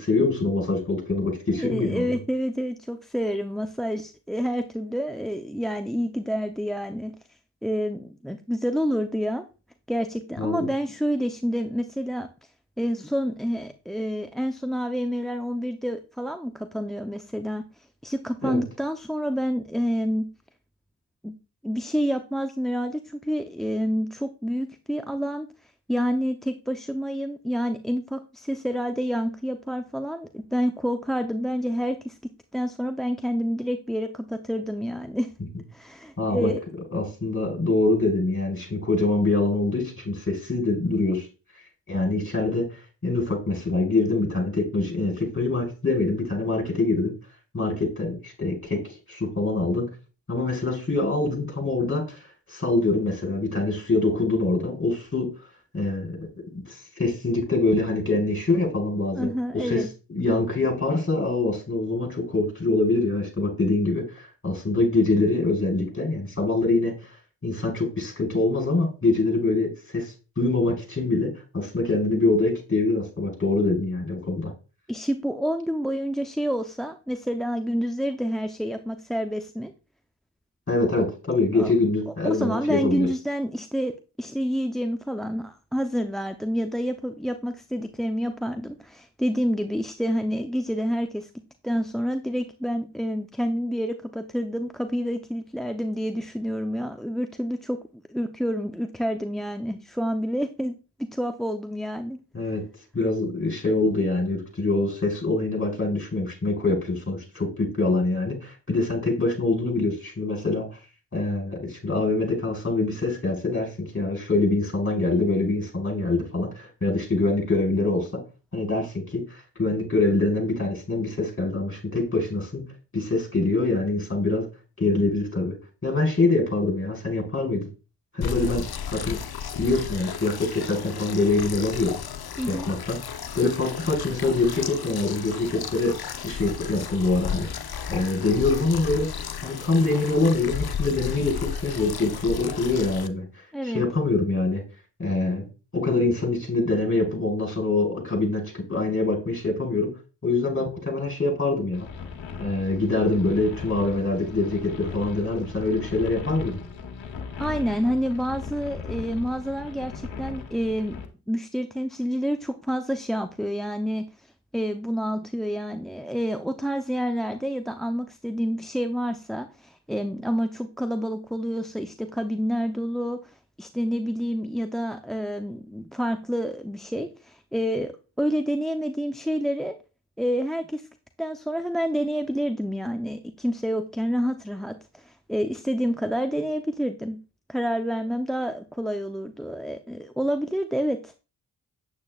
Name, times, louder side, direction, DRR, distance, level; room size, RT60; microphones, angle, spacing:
voice 1, 0.0-2.1 10.4-10.7 18.4-18.6 36.2-36.5 36.9-41.3 41.9-47.1 47.5-48.8 49.1-49.9 50.3-52.2 52.5-55.3 55.7-56.3 56.5-59.8 60.1-66.9 67.4-74.5 80.7-83.1 102.3-102.6 102.9-110.7 111.1-113.7 113.9-118.1 118.5-122.6 122.9-124.5 124.8-125.6 125.8-127.7 128.1-128.7 128.9-129.2 129.6-131.9 132.4-133.0 133.3-135.9 136.2-137.5 137.9-143.3 143.6-144.6 145.0-145.5 145.7-149.9 150.2-151.9 152.4-156.6, left 2 dB, 25° left, 0 dB, 5.2 m, -24 dB
voice 2, 1.5-7.1 7.6-9.4 9.9-12.3 12.8-17.6 18.0-20.3 21.2-21.3 21.6-25.5 25.9-32.2 32.5-35.3 35.7-36.6 59.1-59.9 74.9-79.7 81.5-81.7 82.1-83.9 84.2-91.3 91.6-102.2 132.4-132.7 143.5-143.8 157.4-161.0 161.3-164.1 164.5-179.8 180.2-180.8 181.2-187.2 187.5-191.1, equal, ahead, 8 dB, 0.7 m, -28 dB
sound 1, 128.2-143.1, left 7 dB, 55° left, 0.9 m, -34 dB
sound 2, 151.7-161.1, left 5 dB, 70° left, 1.6 m, -38 dB
9.2 x 8.5 x 2.5 m, 0.33 s
supercardioid pair, 45°, 46 cm